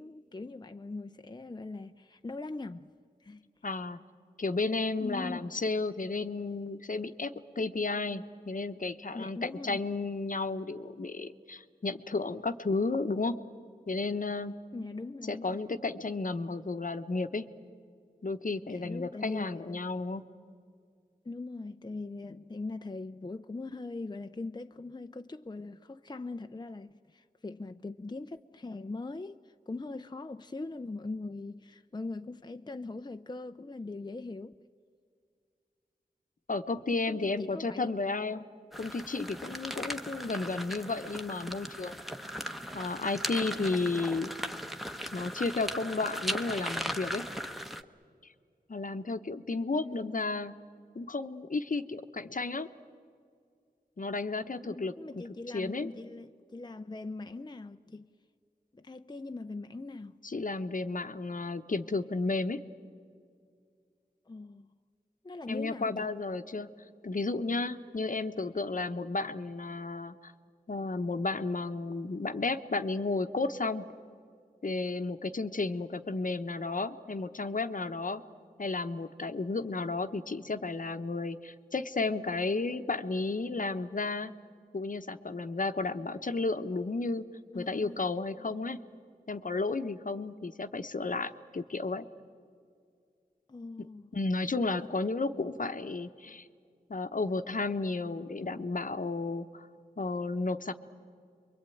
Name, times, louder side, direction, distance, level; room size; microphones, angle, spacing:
voice 1, 0.0-2.9 3.2-3.5 5.0-5.4 9.1-9.8 14.7-15.6 18.7-19.9 21.2-34.5 37.1-37.9 39.8-40.0 49.8-50.3 54.6-58.1 58.7-60.2 64.3-64.7 65.2-66.1 87.5-88.1 93.5-94.1, left 3 dB, 25° left, 0.6 m, -41 dB
voice 2, 3.6-4.0 4.4-13.4 13.9-14.6 15.2-17.5 18.2-20.2 36.5-38.4 38.8-42.0 42.7-44.3 45.1-47.3 48.7-50.5 50.9-52.7 54.0-55.2 55.5-55.9 60.2-62.6 65.5-66.7 67.0-70.3 70.7-73.9 74.6-78.2 78.6-84.3 84.7-87.2 87.5-88.8 89.3-92.1 93.8-93.9 94.1-96.5 96.9-99.7 100.0-100.7, left 3 dB, 55° left, 1.0 m, -33 dB
sound 1, 38.7-47.8, equal, ahead, 1.2 m, -38 dB
27.5 x 23.0 x 9.2 m
wide cardioid pair, 50°, 16 cm